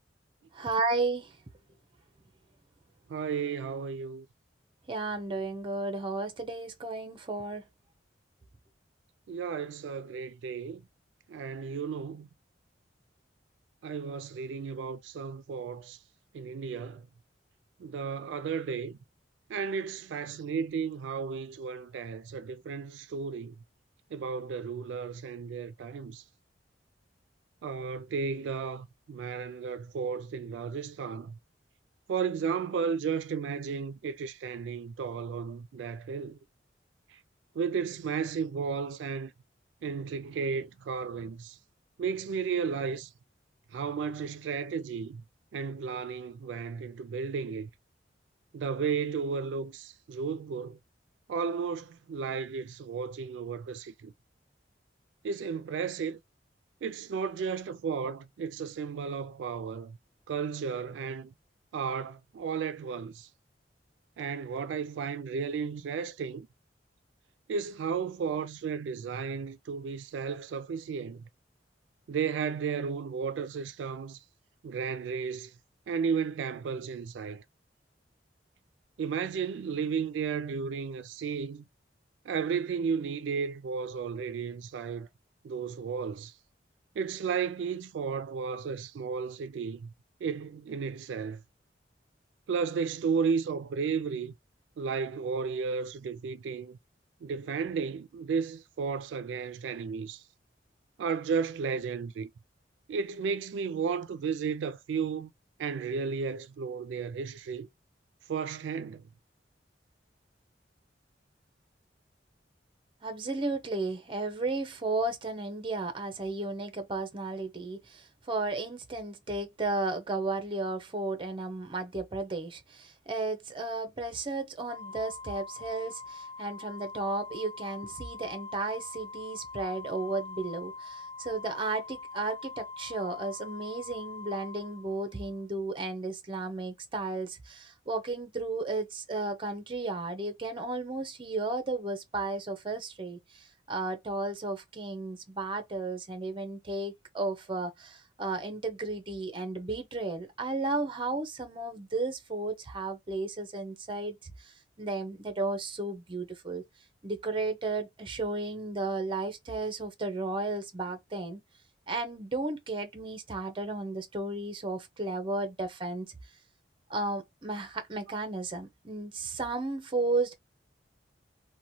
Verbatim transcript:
Hi, Hi, how are you? yeah, I'm doing good. How was the day is going for? Yeah, it's a great day. And you know, I was reading about some forts in India the other day, and it's fascinating how each one tells a different story about the rulers and their times. Uh, take the Marangarh forts in Rajasthan. For example, just imagine it standing tall on that hill with its massive walls and intricate carvings, makes me realize how much strategy and planning went into building it. The way it overlooks Jodhpur, almost like it's watching over the city, is impressive. It's not just a fort, it's a symbol of power, culture, and art all at once. And what I find really interesting is how forts were designed to be self sufficient. They had their own water systems, granaries, and even temples inside. Imagine living there during a siege. Everything you needed was already inside those walls. It's like each fort was a small city it, in itself. Plus, the stories of bravery, like warriors defeating, defending these forts against enemies, are just legendary. It makes me want to visit a few and really explore their history firsthand. Absolutely. Every forest in India has a unique personality. For instance, take the Gwalior Fort in um, Madhya Pradesh. It's uh, preserved on the steps hills, and from the top you can see the entire city spread over below. So the artic- architecture is amazing, blending both Hindu and Islamic styles. Walking through its uh, country yard, you can almost hear the whispers of history, uh, tales of kings, battles, and even take of uh, uh, integrity and betrayal. I love how some of these forts have places inside them that are so beautiful, decorated, showing the lifestyles of the royals back then. And don't get me started on the stories of clever defense uh, mecha- mechanism. Mm, Some forced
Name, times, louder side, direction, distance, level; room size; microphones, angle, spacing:
voice 1, 0.5-1.3 4.9-7.6 113.0-154.2 154.8-156.6 157.0-161.4 161.9-166.1 166.9-170.3, right 3 dB, 30° right, 0.6 m, -34 dB
voice 2, 3.1-4.3 9.3-10.8 11.3-12.3 13.8-16.0 16.3-17.1 17.8-19.0 19.5-23.5 24.1-26.2 27.6-31.4 32.1-36.4 37.1-37.2 37.6-39.3 39.8-41.6 42.0-43.1 43.7-45.2 45.5-47.7 48.5-50.8 51.3-54.1 55.2-56.2 56.8-60.0 60.3-61.3 61.7-63.3 64.2-66.5 67.5-71.2 72.1-74.2 74.6-75.5 75.9-77.4 79.0-81.6 82.3-85.1 85.4-86.3 87.0-89.9 90.2-91.4 92.5-94.3 94.8-96.8 97.2-100.2 101.0-102.3 102.9-105.3 105.6-107.7 108.3-109.0, right 6 dB, 90° right, 0.3 m, -33 dB
Organ, 124.7-135.4, left 4 dB, 30° left, 0.4 m, -43 dB
2.9 x 2.2 x 2.6 m
head